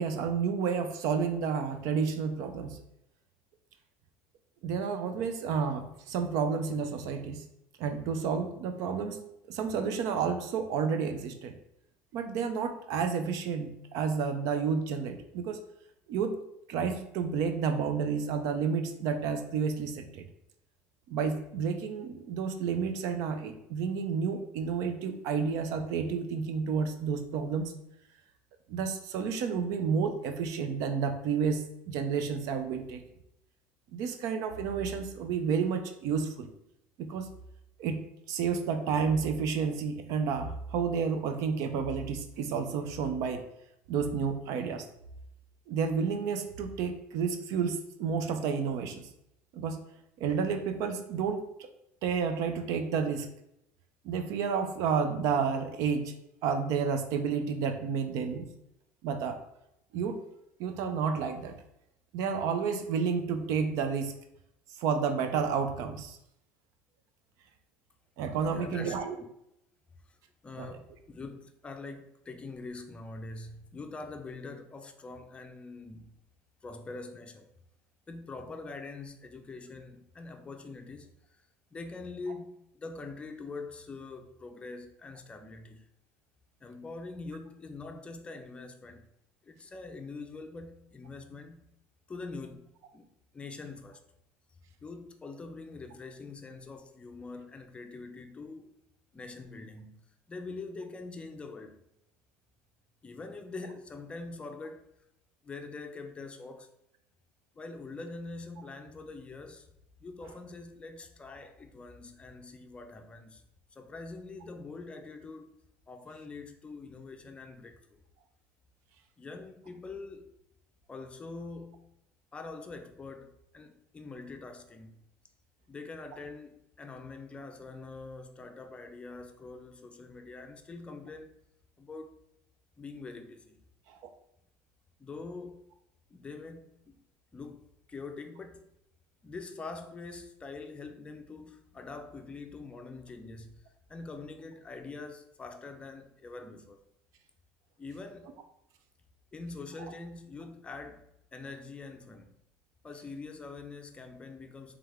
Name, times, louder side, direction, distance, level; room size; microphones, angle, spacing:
voice 1, 0.0-2.8 4.6-7.4 7.8-11.5 12.1-15.6 16.1-16.4 16.7-20.3 21.1-27.7 28.7-33.0 33.9-36.5 37.0-37.3 37.8-43.4 43.9-44.8 45.7-49.1 49.5-49.8 50.2-51.7 52.0-53.3 54.0-56.1 56.4-58.5 59.0-59.4 59.9-60.2 60.6-61.6 62.1-64.1 64.7-66.2 68.2-69.2 70.6-70.7 133.9-134.1 149.8-149.9, right 6 dB, 65° right, 0.6 m, -31 dB
voice 2, 68.5-69.3 70.0-70.2 70.4-76.2 76.6-77.5 78.1-81.4 81.7-85.9 86.6-89.1 89.4-91.7 92.1-94.0 94.8-98.7 99.1-101.8 103.0-104.9 105.4-106.7 107.5-109.7 110.0-115.6 115.9-118.0 119.2-120.4 120.9-122.0 122.3-125.1 125.7-131.4 131.8-132.2 132.8-133.7 135.0-135.7 136.1-137.0 137.3-138.7 139.2-143.6 143.9-146.8 147.8-148.4 149.3-151.1 151.3-152.3 152.8-154.8, left 3 dB, 20° left, 0.5 m, -44 dB
3.4 x 3.4 x 3.6 m
supercardioid pair, 115°, 6 cm